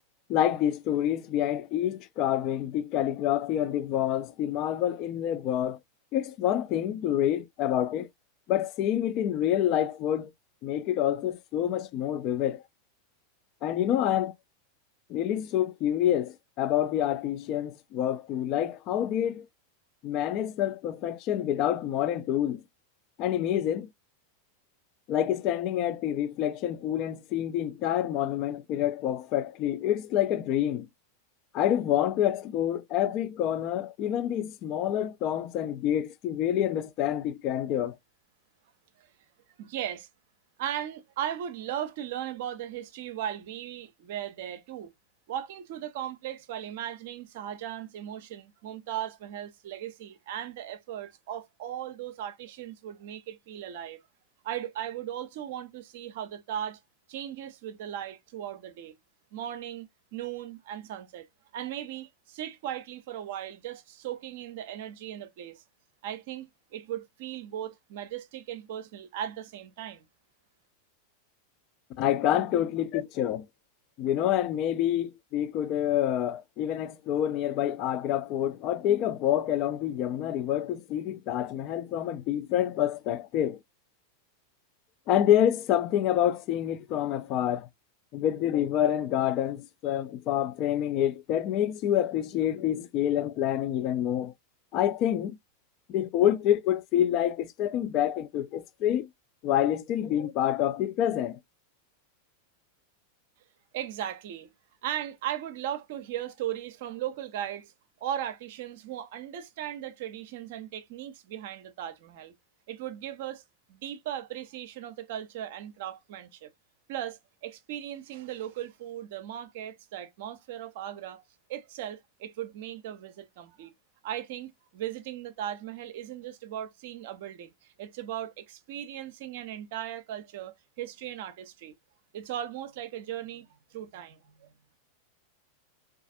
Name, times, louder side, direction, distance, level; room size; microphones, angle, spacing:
voice 1, 0.3-5.8 6.1-8.1 8.5-10.3 10.6-12.6 13.6-14.3 15.1-19.4 20.0-22.6 23.2-23.9 25.1-30.9 31.5-38.0 72.0-73.5 74.0-83.6 85.1-87.7 88.1-94.3 94.7-95.4 95.9-99.1 99.4-101.4, left 11 dB, 40° left, 0.4 m, -27 dB
voice 2, 39.6-40.1 40.6-44.9 45.3-54.0 54.4-56.8 57.1-59.0 59.3-61.3 61.5-65.6 66.0-70.1 103.7-104.5 104.8-107.7 108.0-112.3 112.7-113.4 113.7-116.5 116.9-121.2 121.5-123.7 124.0-131.7 132.1-134.5, right 11 dB, 50° right, 0.6 m, -37 dB
4.0 x 2.4 x 2.4 m
figure-of-eight pair, 90°, 0 cm